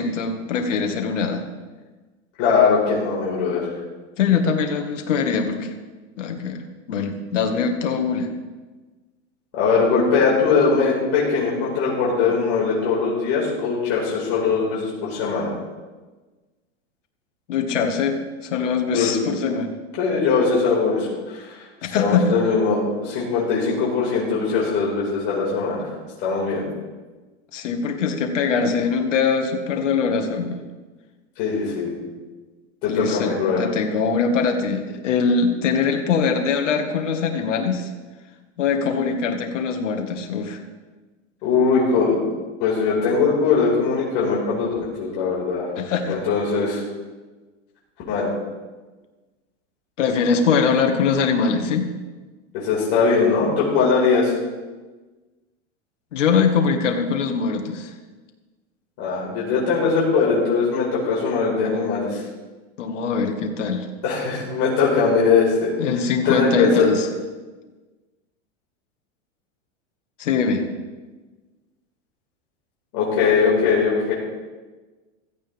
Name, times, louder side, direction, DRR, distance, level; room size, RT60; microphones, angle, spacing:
voice 1, 0.0-1.4 4.2-5.7 6.2-8.3 17.5-19.7 21.8-22.3 27.5-30.6 32.9-37.9 38.6-40.6 45.7-46.2 46.7-46.8 50.0-51.9 56.1-57.9 62.8-63.9 65.8-67.1 70.2-70.7, left 5 dB, 85° left, 5 dB, 1.8 m, -22 dB
voice 2, 2.4-3.7 9.5-15.5 18.9-19.2 20.0-25.9 26.2-26.6 31.4-32.0 32.8-33.6 41.4-42.3 42.6-45.7 46.1-46.8 48.1-48.2 52.5-54.3 59.0-62.2 64.0-65.7 66.2-66.9 72.9-74.1, left 5 dB, 55° left, -6 dB, 5.2 m, -21 dB
16.0 x 14.5 x 3.6 m, 1.3 s
supercardioid pair, 115°, 36 cm